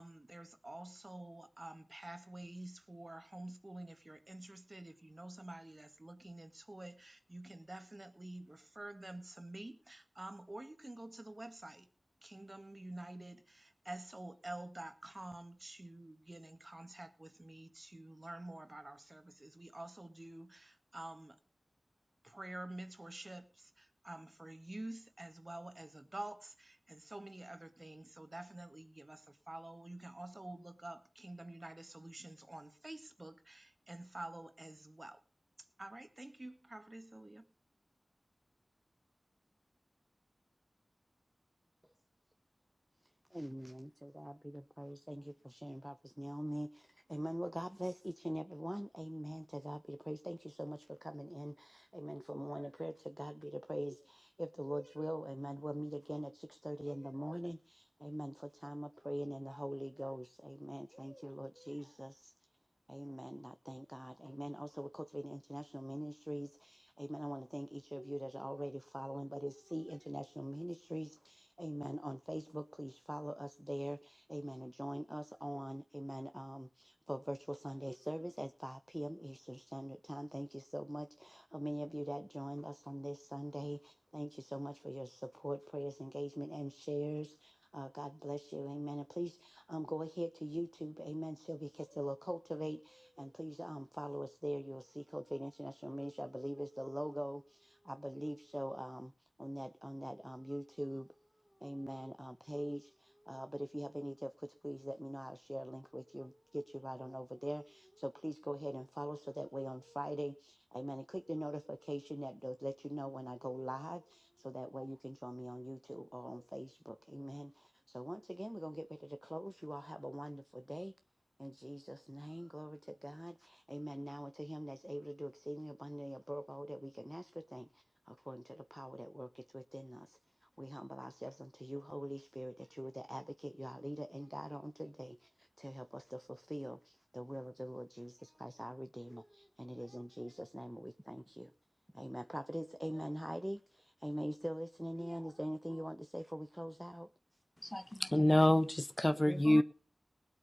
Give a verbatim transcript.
Um, there's also um, pathways for homeschooling if you're interested. If you know somebody that's looking into it, you can definitely refer them to me, um, or you can go to the website kingdom united sol dot com to get in contact with me to learn more about our services. We also do um, prayer mentorships um, for youth as well as adults and so many other things. So definitely give us a follow. You can also look up Kingdom United Solutions on Facebook and follow as well. All right. Thank you, Prophetess Sylvia. Amen. To God be the praise. Thank you for sharing, Prophet Naomi. Amen. Well, God bless each and every one. Amen. To God be the praise. Thank you so much for coming in. Amen. For morning prayer. To God be the praise. If the Lord's will. Amen. We'll meet again at six thirty in the morning. Amen. For time of praying in the Holy Ghost. Amen. Thank you, Lord Jesus. Amen. I thank God. Amen. Also, we're cultivating international ministries. Amen. I want to thank each of you that are already following, but it's C International Ministries. Amen. On Facebook, please follow us there. Amen. And join us on, amen, um, for virtual Sunday service at five p.m. Eastern Standard Time. Thank you so much. Uh, many of you that joined us on this Sunday. Thank you so much for your support, prayers, engagement, and shares. Uh, God bless you. Amen. And please um, go ahead to YouTube. Amen. Sylvia Castillo Cultivate. And please um, follow us there. You'll see Cultivate International Ministry. I believe it's the logo. I believe so um, on that on that um, YouTube. Amen. Um, page. Uh, but if you have any difficulty, please let me know. I'll share a link with you, get you right on over there. So please go ahead and follow so that way on Friday. Amen. And click the notification that does let you know when I go live. So that way you can join me on YouTube or on Facebook. Amen. So once again, we're going to get ready to close. You all have a wonderful day. In Jesus' name, glory to God. Amen. Now unto him that's able to do exceedingly abundantly above all that we can ask or think, according to the power that worketh within us. We humble ourselves unto you, Holy Spirit, that you are the advocate, you are our leader and God on today to help us to fulfill the will of the Lord Jesus Christ, our Redeemer. And it is in Jesus' name we thank you. Amen. Prophetess, amen, Heidi. Amen. You still listening in? Is there anything you want to say before we close out? No, just cover you.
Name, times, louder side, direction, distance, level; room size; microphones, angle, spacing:
voice 1, 0.0-11.9 12.2-21.4 22.2-35.2 35.8-37.4, right 1 dB, 35° right, 1.8 m, -49 dB
voice 2, 43.0-62.3 62.9-101.1 101.5-120.9 121.4-141.5 141.9-147.1 149.3-149.4, equal, 5° right, 0.6 m, -43 dB
voice 3, 147.6-149.6, left 1 dB, 25° left, 0.8 m, -28 dB
19.0 x 8.3 x 5.3 m
wide cardioid pair, 50°, 0 cm